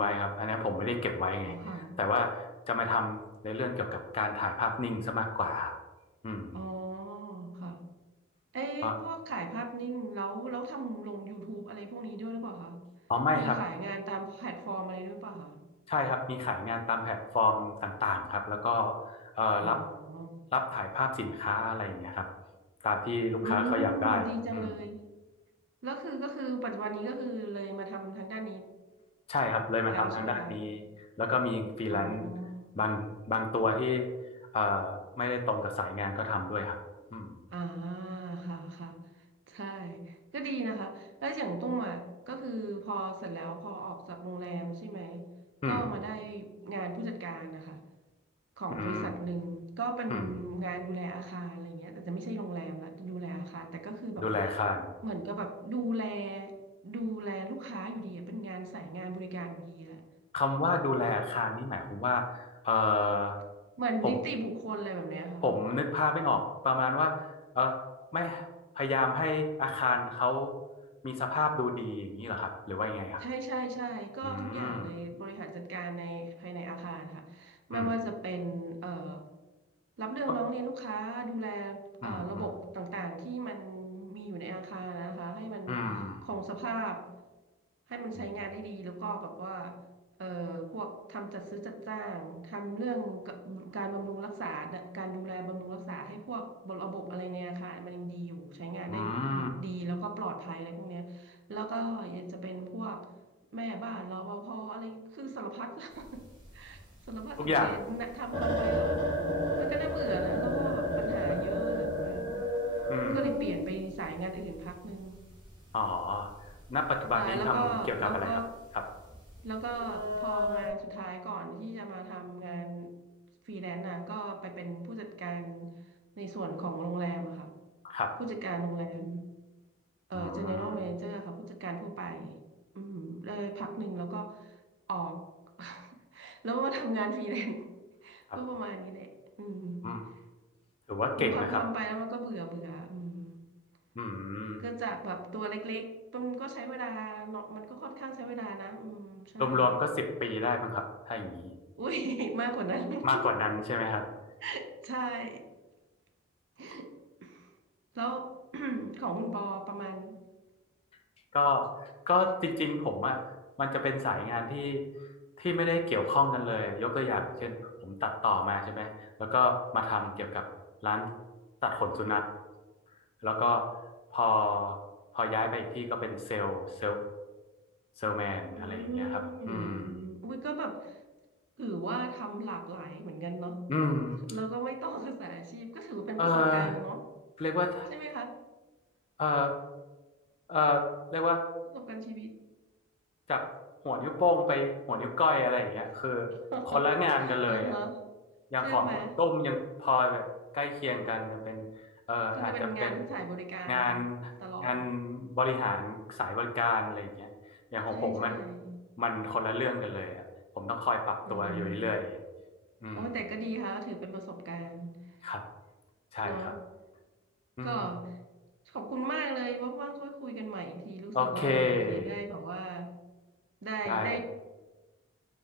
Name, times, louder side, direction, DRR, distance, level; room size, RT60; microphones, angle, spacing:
voice 1, 0.0-1.5 2.0-5.7 6.2-6.6 8.8-9.0 13.1-13.6 15.9-19.8 20.5-22.3 22.8-24.7 29.3-30.8 31.2-32.2 32.8-34.1 34.5-36.8 37.1-37.4 45.6-45.9 48.7-49.1 50.1-50.3 54.2-54.9 60.3-63.4 64.0-64.2 65.4-67.3 67.6-67.8 68.1-68.5 68.8-70.5 71.0-73.2 74.2-74.9 77.7-77.9 82.0-82.4 85.7-86.2 98.9-99.5 107.4-107.8 112.9-113.3 115.7-116.3 116.7-118.4 127.8-128.1 130.1-130.7 138.3-138.4 139.8-140.0 140.9-141.6 144.0-144.6 149.4-151.5 153.0-154.1 161.3-163.2 163.6-165.1 165.4-167.6 167.8-170.4 170.8-171.1 171.6-172.3 173.2-173.7 174.1-174.8 175.1-177.0 178.0-179.2 179.5-179.9 183.7-184.2 186.2-186.7 187.4-187.9 189.2-189.5 190.5-191.4 193.3-193.5 193.8-196.3 196.7-197.8 198.5-200.2 200.5-202.5 202.8-202.9 203.7-204.3 204.6-207.3 207.7-208.4 209.0-210.2 210.6-212.1 212.8-213.1 215.2-215.4 216.1-216.5 217.6-217.8 221.1-222.1 223.9-224.2, left 3 dB, 30° left, 6 dB, 0.4 m, -30 dB
voice 2, 1.4-1.9 6.5-7.8 8.5-12.8 13.3-15.6 19.6-20.4 23.4-25.0 25.8-28.7 29.9-30.6 31.9-32.7 37.5-39.0 39.5-45.3 45.6-47.8 48.6-54.3 55.0-56.5 56.8-60.0 63.8-65.5 73.2-79.2 80.0-85.9 86.2-87.0 87.9-89.8 90.2-103.1 103.5-106.2 106.5-106.8 107.1-109.1 109.6-112.5 113.1-115.2 117.1-118.5 119.4-122.9 123.5-125.7 126.2-127.5 128.2-129.2 130.1-132.4 132.7-134.5 134.9-135.2 135.6-137.7 138.0-139.1 139.4-139.8 141.2-143.4 144.6-149.8 151.8-153.1 154.4-155.4 156.6-156.9 157.2-157.5 157.9-160.2 178.5-181.0 181.6-183.6 184.2-187.0 187.9-188.3 191.7-192.4 196.5-196.8 197.2-197.9 198.6-199.1 202.3-203.9 204.4-204.7 207.9-208.8 211.3-211.8 213.0-215.0 216.2-216.6 217.6-218.2 218.7-223.0 223.6-224.2, right 3 dB, 70° right, 6 dB, 0.5 m, -37 dB
sound 1, 106.0-106.8 107.1-107.2 107.6-107.7 108.0-108.1 108.3-114.7 115.8-115.9 116.2-116.5 116.8-117.1 117.5-117.6 118.0-118.4 118.9-120.7, equal, 25° right, 1.5 m, -31 dB
4.0 x 3.6 x 3.5 m, 1.2 s
head